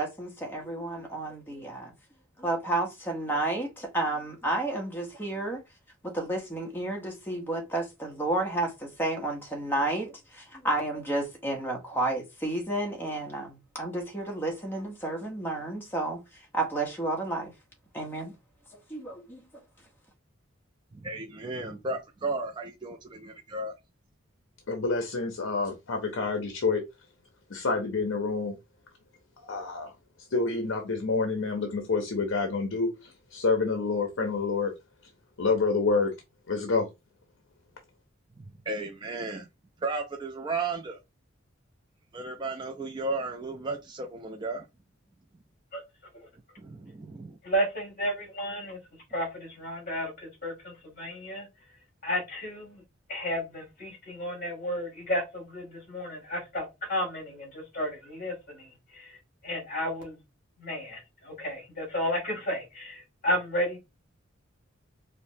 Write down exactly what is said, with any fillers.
Blessings to everyone on the uh, Clubhouse tonight. Um, I am just here with a listening ear to see what thus the Lord has to say on tonight. I am just in a quiet season, and um, I'm just here to listen and observe and learn. So I bless you all to life. Amen. Amen. Prophet Carr, how you doing today, man of God? Blessings, uh, Prophet Carr, Detroit. Excited to be in the room. Uh, still eating off this morning, man. I'm looking forward to see what God gonna do. Servant of the Lord, friend of the Lord, lover of the word. Let's go. Amen. Prophetess Rhonda. Let everybody know who you are and a little about yourself, woman of God. Blessings, everyone. This is Prophetess Rhonda out of Pittsburgh, Pennsylvania. I, too, have been feasting on that word. It got so good this morning, I stopped commenting and just started listening. And I was, man, okay, that's all I can say. I'm ready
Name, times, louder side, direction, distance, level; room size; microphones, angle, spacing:
voice 1, 0.0-1.9 2.4-5.6 6.0-17.5 17.9-18.3 18.9-19.5, right 2 dB, 10° left, 0.9 m, -31 dB
voice 2, 20.9-23.7 38.4-39.5 39.8-41.0 42.1-44.7 46.6-47.4, right 3 dB, 25° right, 0.4 m, -34 dB
voice 3, 24.7-26.8 27.5-28.6 29.4-29.9 30.3-34.7 35.4-36.1 36.5-36.9, left 4 dB, 70° left, 0.7 m, -28 dB
voice 4, 47.4-48.8 49.1-51.5 52.0-52.8 53.1-59.2 59.4-60.2 60.6-63.8, equal, 40° left, 2.2 m, -32 dB
4.9 x 2.1 x 2.7 m
head